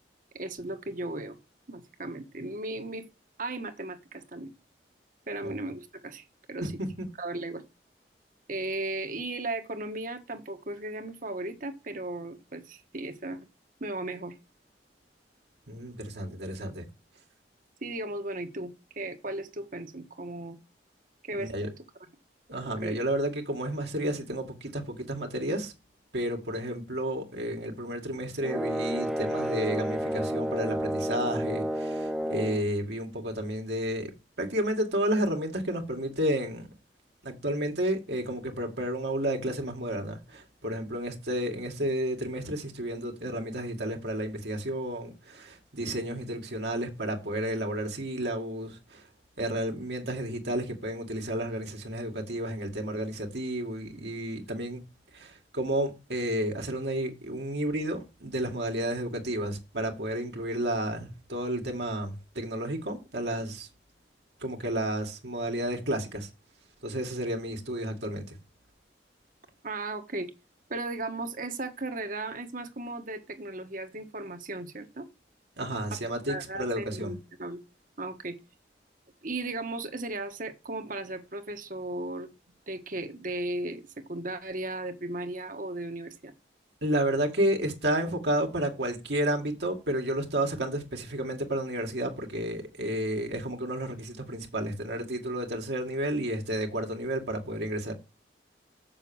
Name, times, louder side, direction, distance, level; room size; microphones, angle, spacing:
voice 1, 0.3-1.4 1.7-3.1 3.4-4.5 5.3-6.7 7.2-7.6 8.5-13.5 13.8-14.3 17.8-20.6 21.2-21.7 22.6-23.0 69.6-70.3 70.7-75.1 75.9-76.0 76.3-77.6 78.0-78.4 79.2-82.3 82.7-86.3, right 2 dB, 50° right, 1.5 m, -36 dB
voice 2, 6.6-7.1 15.7-16.9 21.4-21.7 22.5-25.7 26.1-34.1 34.4-36.7 37.2-49.0 49.4-54.8 55.1-63.7 64.4-66.3 66.8-68.4 75.6-77.1 86.8-97.9, right 1 dB, 70° right, 2.2 m, -31 dB
sound 1, 28.4-32.7, equal, 5° right, 0.6 m, -30 dB
7.4 x 6.9 x 7.2 m
head